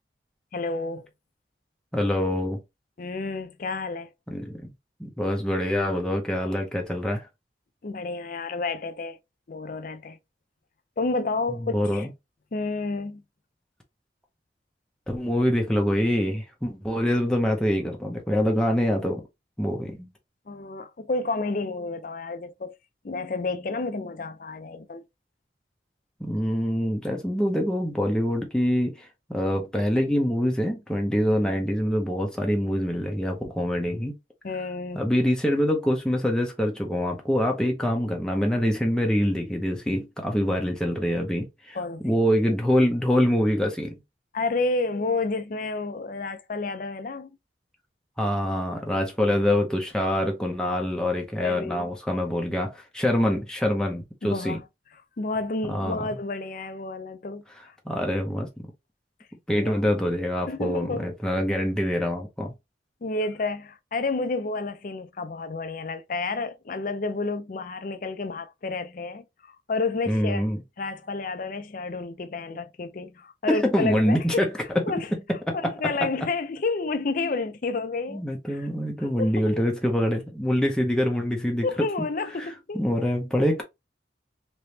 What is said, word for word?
Hello. Hello. हम्म, क्या हाल है? हाँ जी। बस बढ़िया, आप बताओ क्या हाल है, क्या चल रहा है? बढ़िया यार, बैठे थे, बोर हो रहे थे। तुम बताओ कुछ। बोर हो? हम्म। तो मूवी देख लो कोई। बोरियत में तो मैं तो यही करता हूँ, देखो, या तो गाने या तो मूवी। हाँ, कोई कॉमेडी मूवी बताओ यार, जिसको ऐसे देख के ना मुझे मजा सा आ जाए एकदम। हम्म, जैसे तो देखो बॉलीवुड की अ, पहले की मूवीज हैं, ट्वेंटीज और नाइन्टीज में तो बहुत सारी मूवीज मिल जाएंगी आपको कॉमेडी की। हम्म। अभी रिसेंट में तो कुछ मैं सजेस्ट कर चुका हूँ आपको, आप एक काम करना, मैंने रिसेंट में रील देखी थी उसकी, काफी वायरल चल रही है अभी। कौन सी? वो एक ढोल ढोल मूवी का सीन। अरे, वो जिसमें वो राजपाल यादव है ना? हाँ, राजपाल यादव, तुषार, कुणाल और एक है, और नाम उसका मैं भूल गया। शर्मन शर्मन जोशी। बहुत बहुत बहुत हाँ। बढ़िया है वो वाला तो। अरे मस्त। पेट में दर्द हो जाएगा आपको, मैं इतना गारंटी दे रहा हूँ आपको। ये तो है। अरे, मुझे वो वाला सीन उसका बहुत बढ़िया लगता है यार। मतलब जब वो लोग बाहर निकल के भागते रहते हैं, और उसने शर्ट, हम्म। राजपाल यादव ने शर्ट उल्टी पहन रखी थी, और उनको लगता मंडी है चक्कर। उस, उसका लगता है कि मुंडी उल्टी हो गई है। मैं तो मैं तो मंडी उल्टे इसके पकड़े, मुंडी सीधी कर, मुंडी सीधी कर। वो ना, हो रहा है बड़े।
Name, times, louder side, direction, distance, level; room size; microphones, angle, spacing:
voice 1, 0.5-1.1 3.0-4.1 7.8-9.2 9.5-10.2 11.0-12.1 12.5-13.2 20.5-22.7 23.0-25.0 34.4-35.1 41.7-42.1 44.3-47.3 51.4-51.9 54.2-54.6 55.2-57.7 59.5-59.8 60.5-61.1 63.0-70.4 70.8-74.5 74.9-75.1 75.5-78.2 78.5-78.7 79.2-79.7 81.6-82.8, left 3 dB, 50° left, 0.5 m, -30 dB
voice 2, 1.9-2.6 4.3-4.7 5.0-7.3 11.7-12.1 15.1-19.2 19.6-20.1 26.2-34.2 34.9-41.8 42.0-43.9 48.2-54.6 55.7-56.0 57.9-58.5 59.5-62.5 70.1-70.6 73.5-74.5 74.7-74.8 75.5-75.7 78.1-81.7 82.4-82.5 82.7-83.6, equal, 5° left, 0.6 m, -25 dB
3.3 x 3.0 x 2.8 m
head